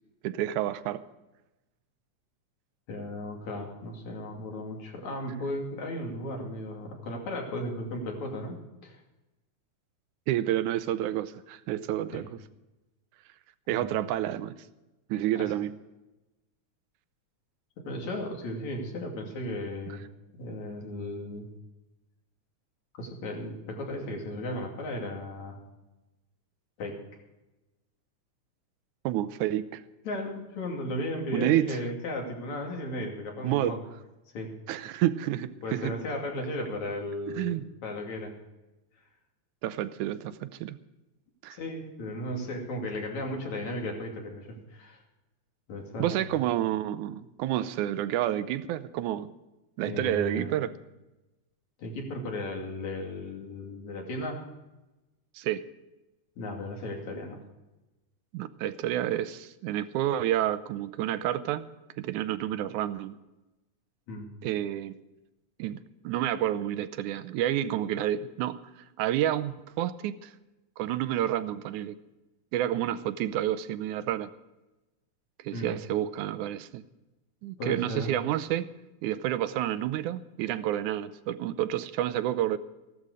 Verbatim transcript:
que te deja bajar. Pero acá, no sé, no me acuerdo mucho. Ah, pues hay un lugar medio. Con la pala puedes escoger un P J, ¿no? Sí, pero no es otra cosa, es otra ¿Qué? cosa. Es otra pala además, ni siquiera Ah, es lo sí. mismo. Yo, yo, si te soy sincero, pensé que el, cosa- el P J ese que se subía con la pala era fake. Como fake. Claro, yo cuando lo vi en Un video edit, dije, claro, tipo, no, no sé si es un edit, capaz un mod. mod. Sí, pues se me hacía re flashero para, el, para lo que era. Está fachero, está fachero. Sí, pero no sé, es como que le cambiaba mucho la dinámica del jueguito, creo yo. Pero estaba, ¿Vos estaba sabés bueno. cómo, cómo se desbloqueaba The Keeper? ¿Cómo la historia de The Eh, Keeper? ¿De Keeper cuál era el del, de la tienda? Sí, No, pero no sé la historia, ¿no? no, la historia es, en el juego había como que una carta que tenía unos números random. Mm. Eh, y no me acuerdo muy bien la historia. Y alguien como que la... de- No, había un post-it con un número random, ponele. Que era como una fotito, algo así, media rara, que decía Mm. se busca, me parece. Puede Que no sé si ser. era Morse, y después lo pasaron a número y eran coordenadas. O- Otro chabón sacó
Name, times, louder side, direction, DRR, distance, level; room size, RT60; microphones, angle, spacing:
voice 1, 0.2-1.0 10.3-12.3 13.7-14.6 15.1-15.8 19.9-20.0 29.0-29.8 31.3-31.8 33.4-33.8 34.7-35.9 37.4-37.7 39.6-40.8 41.4-41.6 46.0-49.3 49.8-50.7 55.4-55.7 58.3-61.7 62.0-63.1 64.4-65.0 65.6-65.8 66.0-70.3 70.8-72.0 72.5-74.3 75.4-76.8 77.4-78.7 79.0-82.6, right 12 dB, 85° right, 13 dB, 2.1 m, -29 dB
voice 2, 2.9-8.6 8.8-9.0 12.1-12.2 13.7-13.9 15.4-15.5 17.8-20.0 20.3-21.5 22.9-25.6 26.8-27.0 30.1-33.8 34.3-34.5 35.6-38.3 41.5-45.0 45.7-46.2 49.9-50.5 51.8-54.4 56.4-57.4 64.1-64.3 75.5-75.8 77.6-78.1, left 1 dB, 70° left, 0 dB, 3.8 m, -35 dB
15.5 x 12.5 x 4.9 m, 1.0 s
omnidirectional pair, 3.4 m